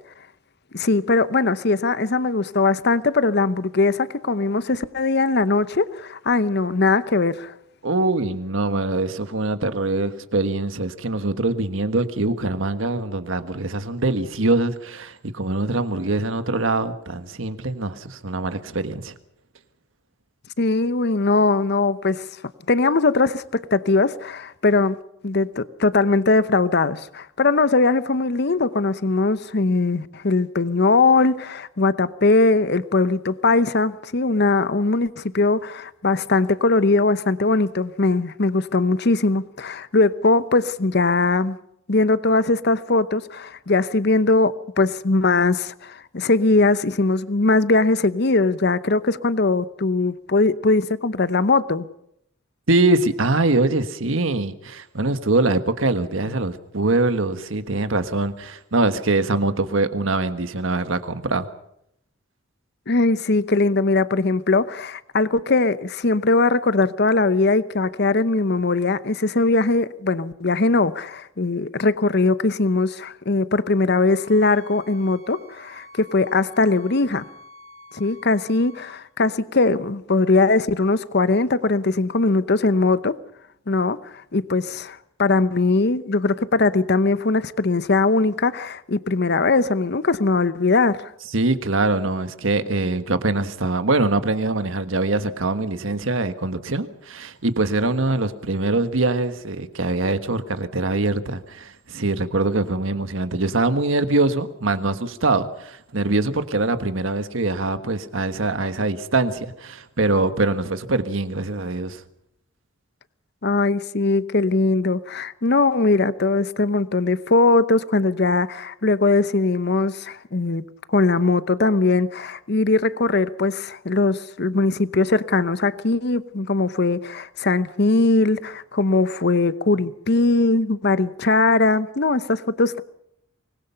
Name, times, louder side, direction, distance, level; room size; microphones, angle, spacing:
voice 1, 0.7-7.5 20.6-22.2 22.7-25.0 25.2-41.6 41.9-51.9 62.9-77.2 77.9-83.2 83.7-84.0 84.3-91.1 113.4-120.6 120.9-132.8, left 3 dB, 55° left, 0.8 m, -20 dB
voice 2, 7.8-19.1 52.7-61.5 91.3-112.0, right 2 dB, 75° right, 1.4 m, -23 dB
sound 1, 74.0-79.0, left 1 dB, 55° right, 4.4 m, -47 dB
24.5 x 20.5 x 5.8 m
head